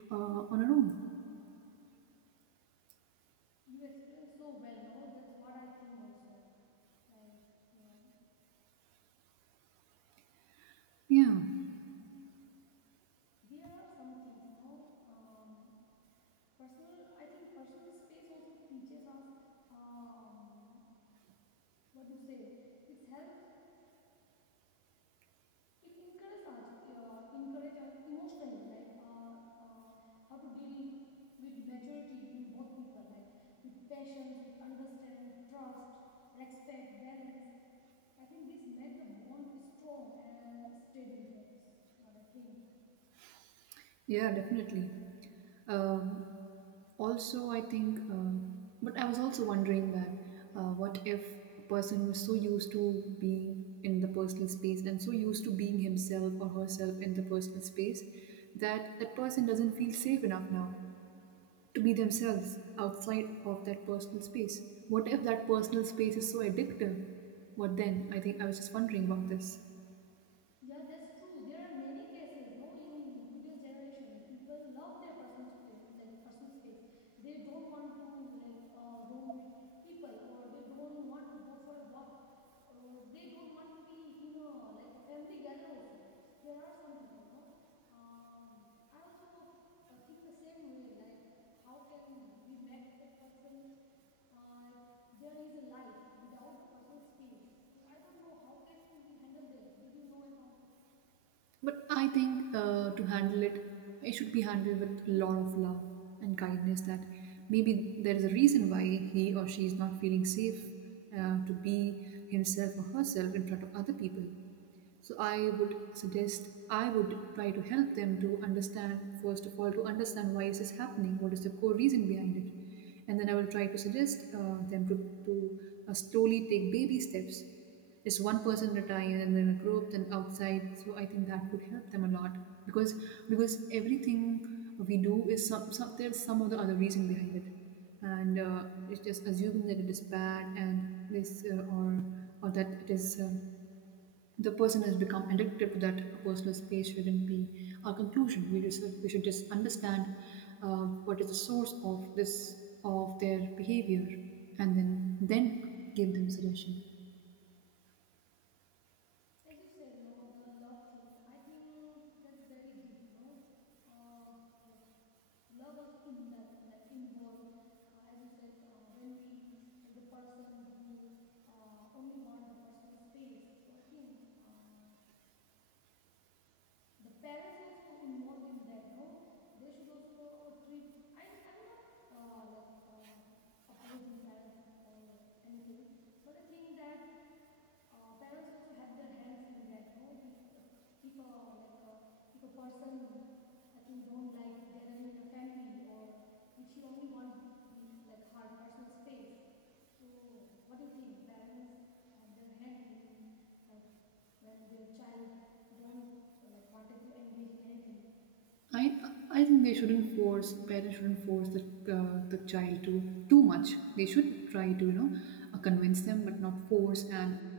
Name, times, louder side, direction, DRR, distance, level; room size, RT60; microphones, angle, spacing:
voice 1, 0.1-1.1 11.1-11.6 43.2-43.3 44.1-45.0 45.7-46.3 47.0-48.6 48.8-50.2 50.6-51.3 51.7-58.0 58.6-60.8 61.8-64.6 64.9-67.1 67.6-69.6 101.6-103.6 104.0-105.9 106.2-107.2 107.5-110.7 111.1-112.0 112.3-114.3 115.1-116.4 116.7-122.5 123.1-125.5 125.9-127.4 128.1-132.4 132.7-134.5 134.8-137.5 138.0-142.2 142.4-143.5 144.4-152.5 152.8-154.2 154.6-155.7 156.0-156.8 208.7-217.4, right 11 dB, 85° right, 11 dB, 3.1 m, -33 dB
voice 2, 3.7-6.5 7.1-7.4 7.7-8.1 13.4-15.7 16.6-19.3 19.7-20.8 21.9-22.5 22.9-23.3 25.8-31.0 31.4-35.8 36.3-37.4 38.2-41.4 42.0-42.6 70.6-79.5 79.8-82.1 82.7-86.0 86.4-87.5 87.9-89.5 89.9-91.2 91.6-93.7 94.3-94.8 95.1-97.4 97.7-100.7 159.4-163.4 163.8-164.4 164.6-164.8 165.5-167.5 167.9-171.1 171.5-175.0 177.0-180.9 181.1-181.8 182.1-183.2 183.7-184.5 184.8-185.9 186.2-187.1 187.9-190.6 191.0-192.0 192.3-193.3 193.7-196.2 196.6-199.3 200.0-201.7 202.1-203.3 203.7-203.8 204.4-205.4 205.7-206.2 206.4-208.1 217.3-217.4, left 2 dB, 65° left, -8 dB, 4.2 m, -52 dB
19.0 x 8.0 x 8.9 m, 2.9 s
omnidirectional pair, 5.4 m